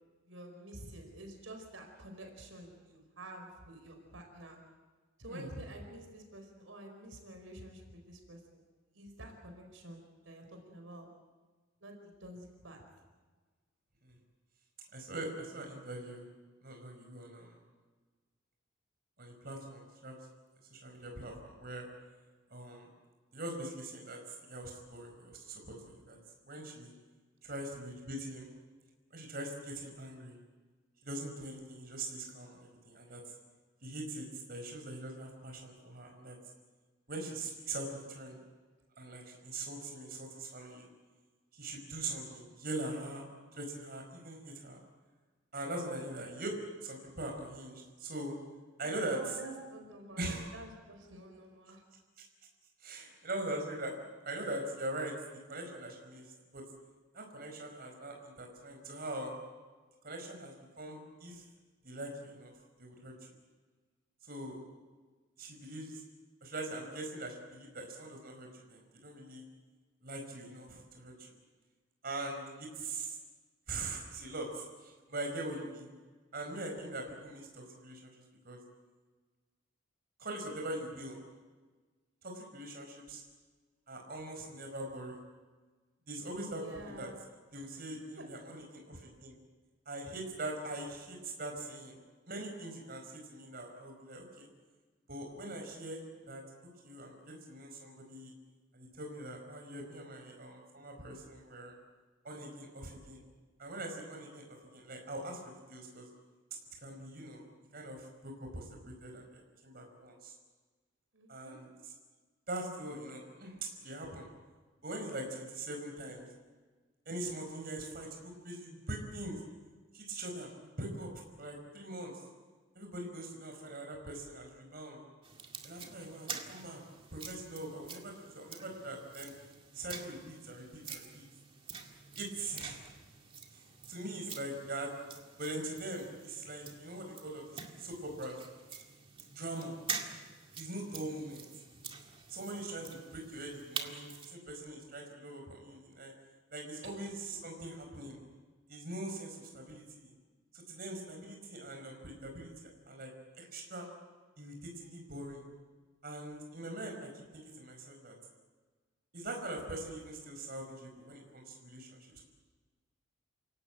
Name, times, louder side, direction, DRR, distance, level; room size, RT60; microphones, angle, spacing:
voice 1, 0.2-4.6 5.2-8.6 8.9-11.1 11.8-12.8 27.5-27.6 33.1-33.2 46.2-46.3 48.8-51.8 86.4-87.2 87.5-87.8 88.2-88.3 111.1-111.6 146.8-147.0 147.3-147.4, right 1 dB, 80° right, 3 dB, 4.7 m, -49 dB
voice 2, 14.9-16.2 16.6-17.6 19.2-20.2 20.7-21.9 22.5-22.9 23.3-24.2 24.5-26.2 26.4-26.9 27.4-28.5 29.1-30.4 31.0-33.2 33.8-36.4 37.1-38.4 39.0-40.8 41.5-43.2 43.5-44.8 45.5-48.3 48.8-49.4 50.2-50.6 52.8-53.9 54.2-55.1 55.5-56.2 56.5-56.6 57.1-59.3 60.0-61.4 61.8-62.5 62.8-63.1 64.2-64.6 65.4-66.0 66.4-69.4 70.0-71.3 72.0-73.2 73.7-75.9 76.3-78.1 78.4-78.6 80.2-81.2 82.2-83.2 83.9-85.2 86.1-87.1 87.5-89.3 89.8-92.0 92.3-94.5 95.1-96.4 96.8-98.3 98.7-101.7 102.2-103.2 103.6-106.1 106.8-107.4 107.7-110.3 111.3-111.9 112.5-114.3 114.8-116.3 117.1-119.4 119.9-121.1 121.4-122.1 122.7-125.0 125.6-126.8 127.1-129.3 129.7-131.2 132.2-132.8 133.5-134.9 135.4-138.4 139.2-139.8 140.5-141.5 142.3-146.1 146.5-148.2 148.7-150.1 150.5-153.9 154.4-155.5 156.0-158.1 159.1-162.0, right 1 dB, 50° right, 2 dB, 5.0 m, -42 dB
sound 1, 125.2-144.3, right 5 dB, 25° right, 2.1 m, -47 dB
28.5 x 18.0 x 9.0 m, 1.3 s
head